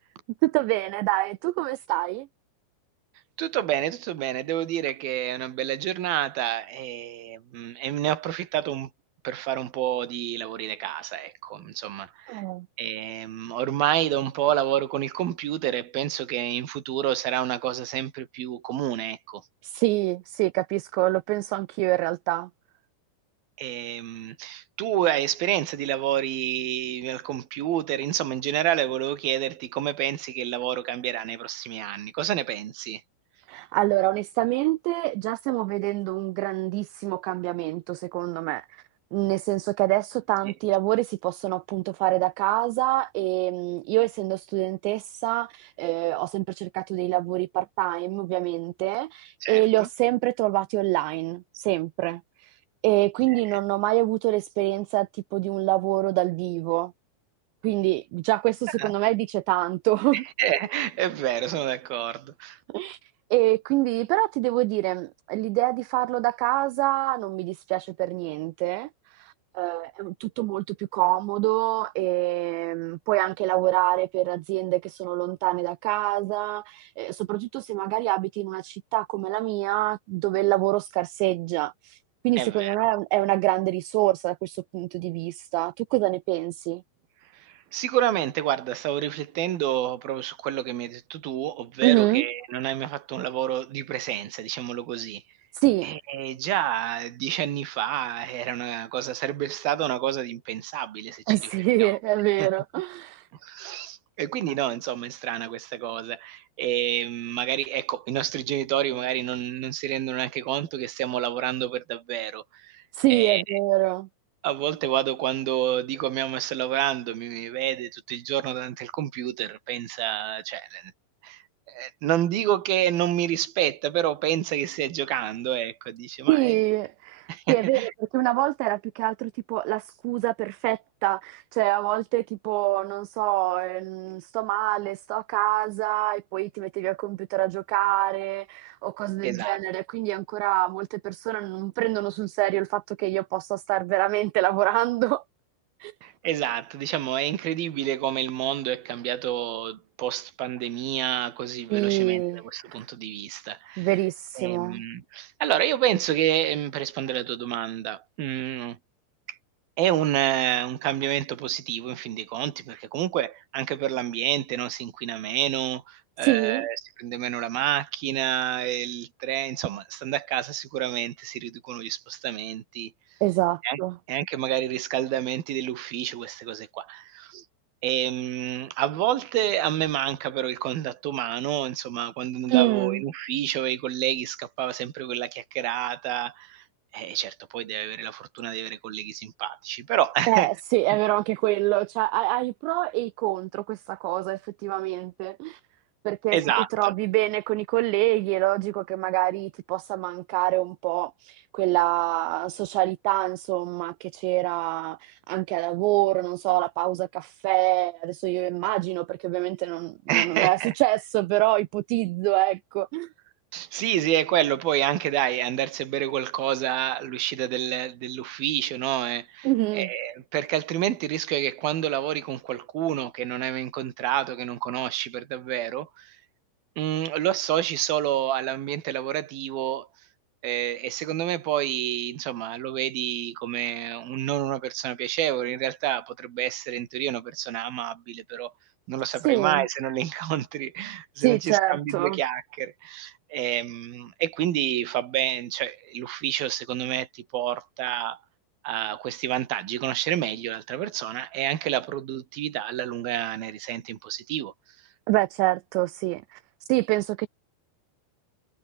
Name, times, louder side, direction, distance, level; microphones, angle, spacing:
voice 1, 0.4-2.3 12.3-12.7 19.6-22.5 33.5-38.8 39.1-56.9 57.6-60.2 62.7-82.0 82.2-86.8 91.8-92.2 95.5-96.0 101.3-103.3 112.9-114.1 126.3-145.2 145.8-145.9 151.7-152.9 153.8-154.8 166.2-166.7 173.2-174.0 182.5-183.0 190.3-195.6 196.1-213.1 219.5-219.9 239.2-239.7 241.2-242.2 255.1-256.4 256.7-257.3, right 21 dB, 80° right, 2.7 m, -25 dB
voice 2, 3.4-8.9 9.2-12.4 12.8-19.4 23.6-33.0 49.4-49.9 53.3-53.6 58.7-58.9 60.1-62.6 82.4-82.9 87.5-95.2 95.8-101.3 101.8-102.0 102.4-102.5 103.4-112.8 113.1-113.6 114.4-120.9 121.2-121.4 121.7-126.5 127.3-127.9 139.2-139.6 146.0-153.9 154.4-158.8 159.3-159.4 159.8-172.9 173.6-173.8 174.1-177.4 177.8-186.6 186.9-190.5 190.9-191.0 196.3-196.9 210.1-210.7 213.5-226.2 226.8-229.9 230.4-238.5 238.9-248.2 248.6-254.5, right 12 dB, 60° right, 3.2 m, -28 dB
omnidirectional pair, 5.6 m